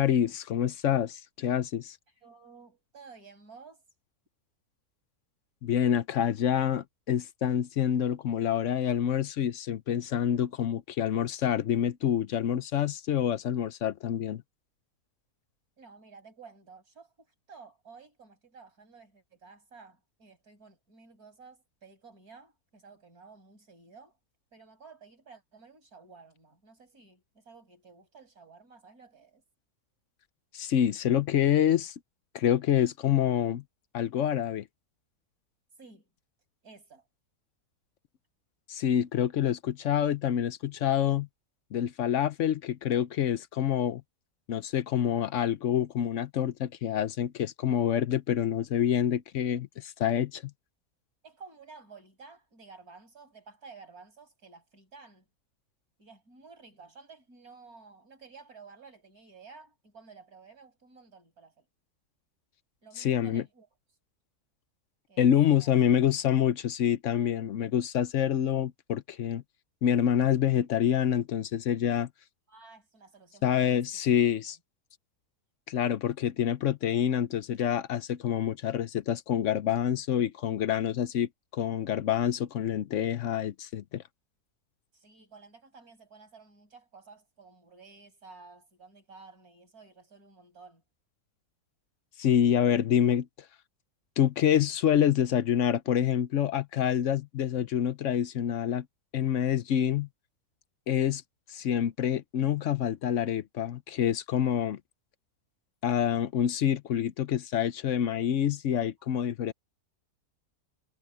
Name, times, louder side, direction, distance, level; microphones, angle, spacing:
voice 1, 0.0-2.0 5.6-14.4 30.5-31.9 32.3-33.6 33.9-34.6 38.7-41.3 41.7-44.0 44.5-50.4 63.0-63.4 65.2-69.4 69.8-72.1 73.4-74.6 75.7-84.0 92.2-93.3 94.2-98.9 99.1-100.1 100.9-101.2 101.5-104.8 105.8-109.5, left 9 dB, 60° left, 0.9 m, -27 dB
voice 2, 2.1-3.8 15.8-24.2 24.5-29.4 35.8-36.1 36.6-37.1 51.2-55.3 56.0-61.7 62.8-63.7 65.1-65.8 72.5-74.3 84.9-90.8 93.1-93.2, right 4 dB, 70° right, 6.5 m, -53 dB
omnidirectional pair, 1.6 m